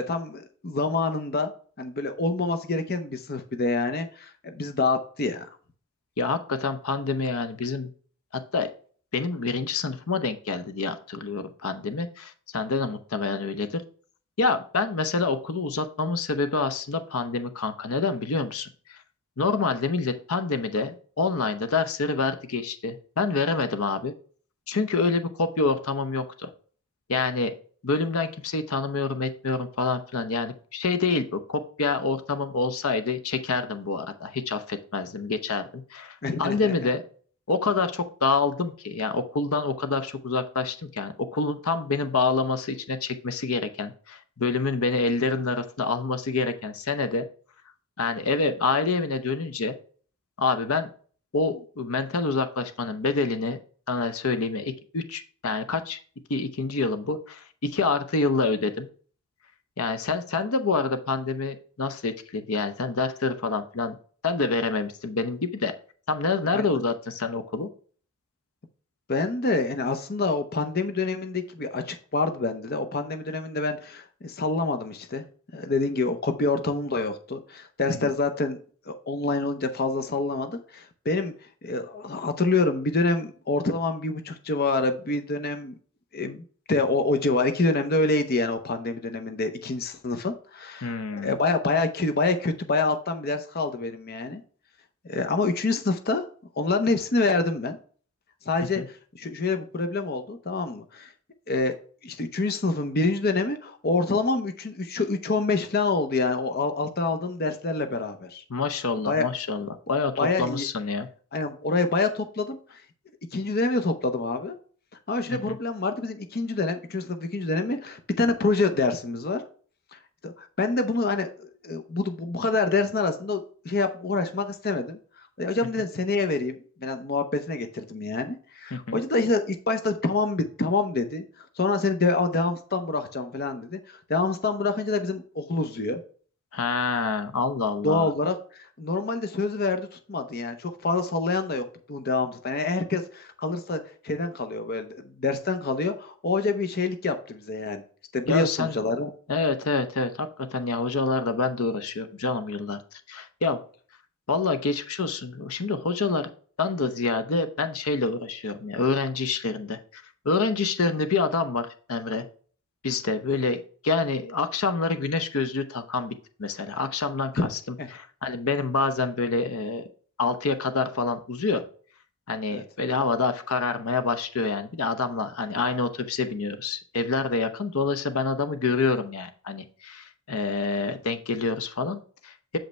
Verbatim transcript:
Tam zamanında hani böyle olmaması gereken bir sınıf bir de yani e, bizi dağıttı ya. Ya hakikaten pandemi yani bizim hatta benim birinci sınıfıma denk geldi diye hatırlıyorum pandemi. Sende de muhtemelen öyledir. Ya ben mesela okulu uzatmamın sebebi aslında pandemi kanka. Neden biliyor musun? Normalde millet pandemide online'da dersleri verdi geçti. Ben veremedim abi. Çünkü öyle bir kopya ortamım yoktu. Yani bölümden kimseyi tanımıyorum etmiyorum falan filan. Yani şey değil bu. Kopya ortamım olsaydı çekerdim bu arada. Hiç affetmezdim, geçerdim. Pandemide o kadar çok dağıldım ki. Yani okuldan o kadar çok uzaklaştım ki. Yani okulun tam beni bağlaması, içine çekmesi gereken, bölümün beni ellerinin arasında alması gereken senede yani eve, aile evine dönünce abi ben o mental uzaklaşmanın bedelini sana söyleyeyim. üç yani kaç? iki ikinci yılım bu. iki artı yılla ödedim. Yani sen sen de bu arada pandemi nasıl etkiledi yani sen dersleri falan filan sen de verememişsin benim gibi de. Tam nerede, nerede uzattın sen okulu? Ben de yani aslında o pandemi dönemindeki bir açık vardı bende de. O pandemi döneminde ben e, sallamadım işte. E, Dediğim gibi o kopya ortamım da yoktu. Hı Dersler hı. zaten e, online olunca fazla sallamadık. Benim e, hatırlıyorum bir dönem ortalamam bir buçuk civarı, bir dönem e, de o, o civar. İki dönemde öyleydi yani o pandemi döneminde ikinci sınıfın. E, Hmm. baya baya kötü, baya kötü, baya alttan bir ders kaldı benim yani. E, ama üçüncü sınıfta onların hepsini verdim ben. Hı hı. Sadece şu, şöyle bir problem oldu, tamam mı? E, işte üçüncü sınıfın birinci dönemi ortalamam üç, üç, üç virgül on beş falan oldu yani o al- alttan aldığım derslerle beraber. Maşallah Baya maşallah. Bayağı baya iyi. toplamışsın ya. Aynen orayı baya topladım. İkinci dönemi de topladım abi. Ama Hı şöyle bir hı. problem vardı. Bizim ikinci dönem, üçüncü sınıf ikinci dönemi bir tane proje dersimiz var. İşte ben de bunu hani e, bu, bu, bu kadar dersin arasında şey yap, uğraşmak istemedim. E, Hı Hocam hı. dedim seneye vereyim. Ben muhabbetine getirdim yani. Hı hı. Hoca da işte ilk başta tamam bir tamam dedi. Sonra seni de, ama devamsızdan bırakacağım falan dedi. Devamsızdan bırakınca da bizim okul uzuyor. Ha, Allah Doğal Allah. olarak normalde söz verdi tutmadı yani. Çok fazla sallayan da yoktu bunun devamsızdan. Yani herkes kalırsa şeyden kalıyor böyle dersten kalıyor. O hoca bir şeylik yaptı bize yani. İşte Ya biliyorsun sen hocaları. evet evet evet hakikaten ya hocalarla ben de uğraşıyorum canım yıllardır. Ya vallahi geçmiş olsun. Şimdi hocalardan da ziyade ben şeyle uğraşıyorum ya öğrenci işlerinde. Öğrenci işlerinde bir adam var Emre. Bizde böyle yani akşamları güneş gözlüğü takan bir tip mesela. Akşamdan kastım hani benim bazen böyle e, altıya kadar falan uzuyor. Hani Evet. böyle havada hafif kararmaya başlıyor yani. Bir de adamla hani aynı otobüse biniyoruz. Evler de yakın. Dolayısıyla ben adamı görüyorum yani. Hani e, denk geliyoruz falan. Hep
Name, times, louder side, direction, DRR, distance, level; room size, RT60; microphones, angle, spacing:
voice 1, 0.0-1.5 1.8-5.5 36.2-36.7 66.5-66.7 69.1-75.2 75.5-78.6 78.9-81.3 81.6-85.7 86.1-94.4 95.1-96.2 96.6-97.8 98.5-98.8 99.1-101.1 101.5-101.8 102.0-108.4 109.1-109.3 110.2-110.7 111.3-112.6 113.3-114.6 115.1-119.4 120.2-123.4 123.6-125.0 125.4-131.2 131.6-136.0 137.8-138.4 138.8-147.8 148.1-149.1 167.3-167.5 167.8-167.9 172.5-172.6, left 3 dB, 45° left, 8 dB, 0.7 m, -26 dB
voice 2, 6.2-7.9 8.3-8.7 9.1-13.8 14.4-19.0 19.4-24.1 24.7-26.5 27.1-27.5 27.8-37.0 37.5-47.2 48.0-49.7 50.4-50.9 51.3-53.6 53.9-56.0 56.3-58.9 59.8-64.0 64.2-65.7 66.1-67.7 77.9-78.0 90.8-91.4 98.6-98.9 108.5-111.1 115.3-115.6 128.7-129.0 136.5-138.1 148.3-148.8 149.3-152.8 153.1-153.6 154.3-156.3 156.6-162.2 162.8-166.1 166.4-167.6 167.9-169.8 170.2-171.6 172.3-182.6, left 4 dB, 90° left, 9 dB, 0.8 m, -27 dB
7.4 x 5.2 x 3.2 m, 0.43 s
head